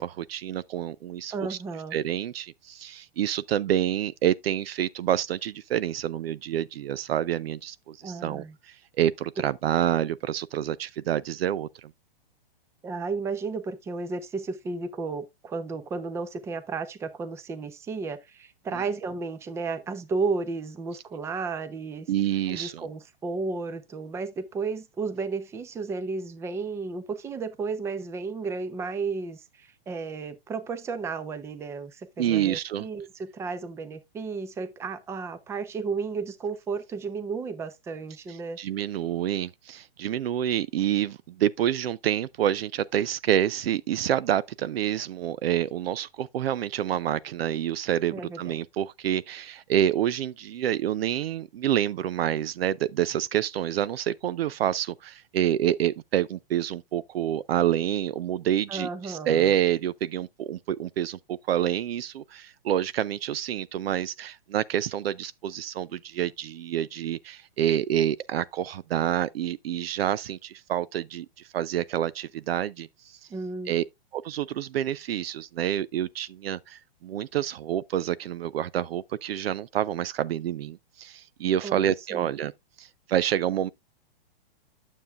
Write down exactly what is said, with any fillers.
com a rotina, com um esforço Aham. diferente, isso também, eh, tem feito bastante diferença no meu dia a dia, sabe, a minha disposição, Ai, eh, para o e trabalho, para as outras atividades é outra. Ah, imagino, porque o exercício físico, quando quando não se tem a prática, quando se inicia, traz Uhum. realmente, né, as dores musculares, o Isso. desconforto, mas depois os benefícios eles vêm um pouquinho depois, mas vêm gran mais, eh, proporcional ali, né, você fez o Isso. exercício, traz um benefício, aí a a parte ruim, o desconforto diminui bastante, né. Diminui, diminui e depois de um tempo a gente até esquece e se adapta mesmo, eh, o nosso corpo realmente é uma máquina e o É cérebro verdade. também, porque, eh, hoje em dia eu nem me lembro mais, né, de dessas questões, a não ser quando eu faço, eh eh eh, pego um peso um pouco além, eu mudei de de Aham. série, eu peguei um po um um peso um pouco além, isso logicamente eu sinto, mas na questão da disposição do dia a dia, de, eh eh, acordar e e já sentir falta de de fazer aquela atividade, Hum. eh, fora os outros benefícios, né, eu tinha muitas roupas aqui no meu guarda-roupa que já não estavam mais cabendo em mim, e eu falei assim: Nossa. "Olha, vai chegar um mo"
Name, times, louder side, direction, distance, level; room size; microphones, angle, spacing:
voice 1, 0.0-1.6 1.9-11.9 18.7-18.8 22.1-22.9 32.2-32.8 38.6-71.3 71.5-73.2 73.7-73.8 74.1-82.5 82.8-83.7, right 11 dB, 80° right, 0.5 m, -28 dB
voice 2, 1.3-2.0 8.0-8.6 12.8-22.1 22.5-38.6 48.1-48.5 58.7-59.5 73.3-73.8 81.6-82.3, right 4 dB, 10° right, 0.6 m, -33 dB
9.4 x 7.3 x 2.4 m
hypercardioid pair, 145°, 29 cm